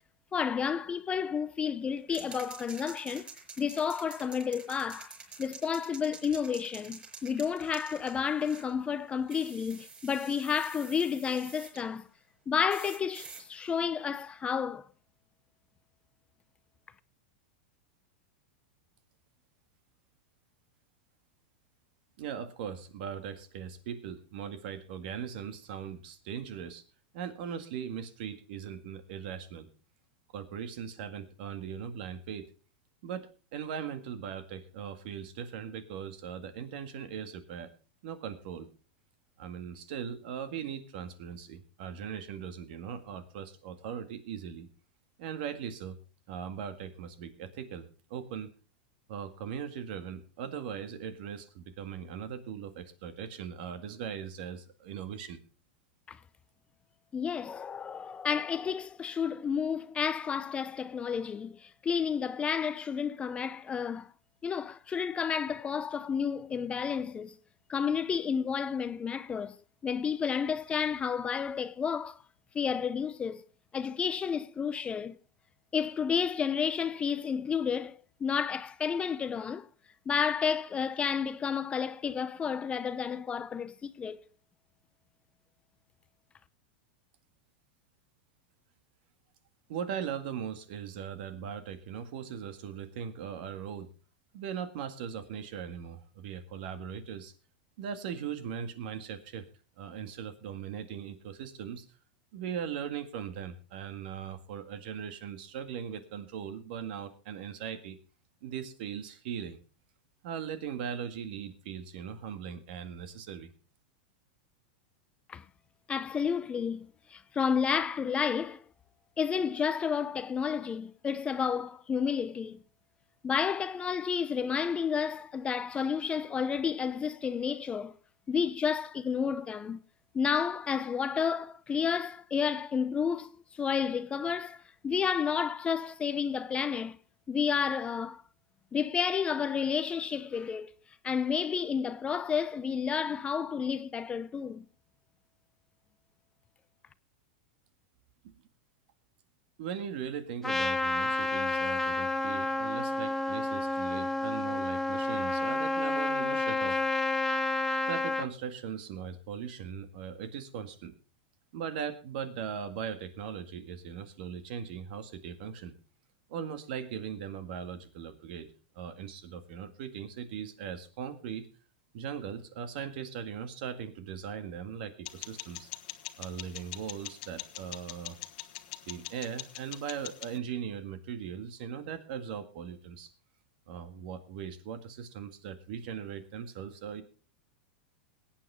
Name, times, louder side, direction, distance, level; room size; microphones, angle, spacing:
voice 1, 0.3-3.3 3.6-5.1 5.4-12.1 12.5-14.9 56.1-56.2 57.1-64.1 64.4-67.3 67.7-69.6 69.8-72.2 72.5-73.4 73.7-75.2 75.7-79.7 80.1-84.2 115.3-115.4 115.9-118.6 119.2-122.6 123.2-128.0 128.3-129.8 130.1-137.0 137.3-138.2 138.7-140.7 141.0-144.6, left 7 dB, 20° left, 0.6 m, -31 dB
sound 1, 2.1-8.7 9.3-11.8 12.7-13.4, right 4 dB, 20° right, 5.7 m, -49 dB
voice 2, 22.2-26.8 27.1-29.7 30.3-32.5 33.0-37.7 38.0-38.7 39.4-44.7 45.2-46.0 46.3-48.5 49.1-55.4 89.7-93.9 94.3-97.3 97.8-99.5 99.8-101.9 102.3-108.0 108.4-109.6 110.2-113.5 149.6-156.8 157.9-160.9 161.5-165.7 166.3-168.5 168.8-171.5 171.9-175.7 176.2-178.2 178.9-183.1 183.7-187.0, right 8 dB, 65° right, 1.9 m, -39 dB
Trumpet, 150.4-158.3, left 2 dB, 5° left, 0.9 m, -30 dB
sound 2, 175.1-180.4, left 16 dB, 60° left, 1.3 m, -43 dB
21.5 x 8.9 x 3.5 m
hypercardioid pair, 125°, 6 cm